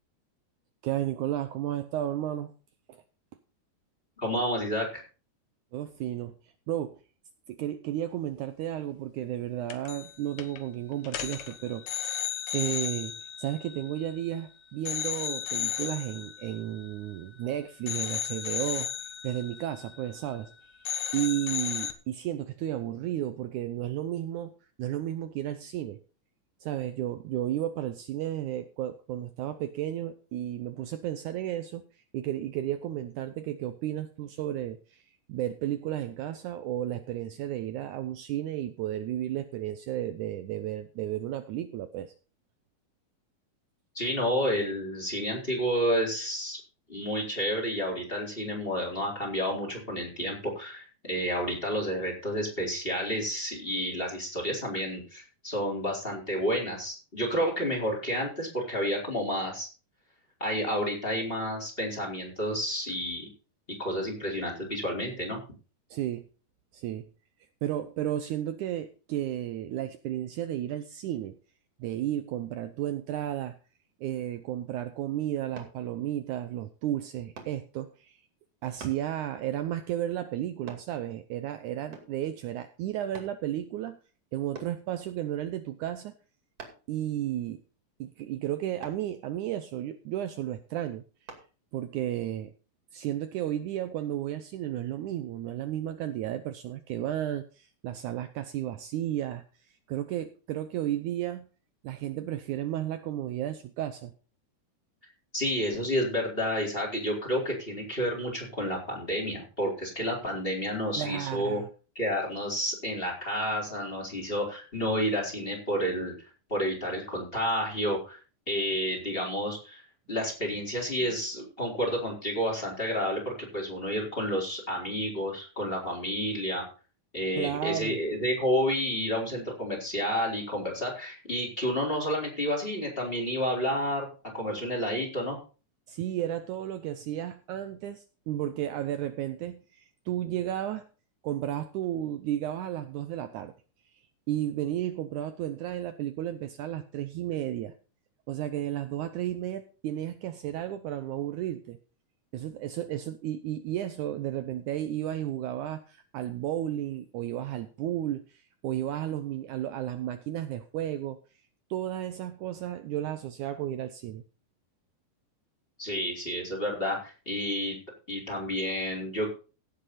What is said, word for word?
¿Qué hay, Nicolás? ¿Cómo has estado, hermano? ¿Cómo vamos, Isaac? Todo fino. Bro, te quer- quería comentarte algo porque de verdad no tengo con quién compartir esto, pero eh, sabes que tengo ya días viendo películas en, en Netflix, en H B O, desde mi casa, pues, ¿sabes? Y, y siento que estoy aburrido porque no es lo mismo, no es lo mismo que ir al cine. ¿Sabes? Yo, yo iba para el cine desde cua- cuando estaba pequeño y me puse a pensar en eso y, quer- y quería comentarte que qué opinas tú sobre ver películas en casa o la experiencia de ir a, a un cine y poder vivir la experiencia de, de, de ver, de ver una película, pues. Sí, no, el cine antiguo es muy chévere y ahorita el cine moderno ha cambiado mucho con el tiempo. Eh, ahorita los efectos especiales y las historias también son bastante buenas. Yo creo que mejor que antes porque había como más, hay, ahorita hay más pensamientos y, y cosas impresionantes visualmente, ¿no? Sí, sí. Pero, pero siento que, que la experiencia de ir al cine, de ir, comprar tu entrada, eh, comprar comida, las palomitas, los dulces, esto, hacía, era más que ver la película, ¿sabes? Era, era, de hecho, era ir a ver la película en otro espacio que no era el de tu casa y, y, y creo que a mí, a mí eso, yo, yo eso lo extraño porque siento que hoy día cuando voy al cine no es lo mismo, no es la misma cantidad de personas que van, las salas casi vacías. Creo que, creo que hoy día la gente prefiere más la comodidad de su casa. Sí, eso sí es verdad, Isaac. Yo creo que tiene que ver mucho con la pandemia, porque es que la pandemia nos Claro. hizo quedarnos en la casa, nos hizo no ir a cine por el, por evitar el contagio. Eh, digamos, la experiencia sí es, concuerdo contigo, bastante agradable porque pues uno ir con los amigos, con la familia, eh, Claro. ese, ese hobby, ir a un centro comercial y conversar. Y que uno no solamente iba a cine, también iba a hablar, a comerse un heladito, ¿no? Sí, era todo lo que hacías antes, porque ah, de repente tú llegabas, comprabas tu, llegabas a las dos de la tarde y venías y comprabas tu entrada y la película empezaba a las tres y media. O sea que de las dos a tres y media tenías que hacer algo para no aburrirte. Eso, eso, eso, y, y, y eso, de repente ahí ibas y jugabas al bowling, o ibas al pool, o ibas a, los, mini- a, lo- a las máquinas de juego. Todas esas cosas yo las asociaba con ir al cine. Sí, sí, eso es verdad. Y, y también yo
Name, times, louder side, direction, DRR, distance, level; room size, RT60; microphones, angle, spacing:
voice 1, 0.8-2.5 2.9-3.0 5.7-6.3 6.7-7.0 7.5-11.8 12.2-18.9 19.2-20.5 20.8-24.5 24.8-26.0 26.6-31.8 32.1-35.0 35.3-42.1 65.9-66.3 66.7-67.1 67.6-71.4 71.8-73.6 74.0-78.2 78.6-84.0 84.3-86.1 86.9-87.6 88.0-91.0 91.7-92.5 92.9-101.5 101.8-104.1 111.0-111.7 121.0-121.2 127.3-128.0 135.9-140.8 141.2-143.5 144.3-147.7 148.3-151.8 152.3-161.2 161.7-164.2, right 12 dB, 75° right, 9 dB, 2.0 m, -33 dB
voice 2, 4.2-5.0 43.9-46.6 46.9-59.7 60.4-63.3 63.8-65.4 105.3-111.6 111.9-118.2 118.5-119.8 120.1-126.6 127.1-134.1 134.3-135.4 165.8-167.8 168.1-169.3, equal, 15° left, 0 dB, 4.3 m, -30 dB
sound 1, 9.7-10.1 10.4-10.6 11.0-14.4 14.9-17.5 17.9-20.5 20.8-21.9, left 11 dB, 65° left, 2.4 m, -35 dB
sound 2, 75.6-75.8 77.4-77.6 78.8-79.0 80.7-80.9 81.9-82.2 83.1-83.4 84.5-84.8 86.6-86.9 88.8-89.0 91.3-91.5 92.0-92.2, right 4 dB, 50° right, 3.3 m, -44 dB
16.5 x 7.8 x 4.2 m, 0.35 s
omnidirectional pair, 3.9 m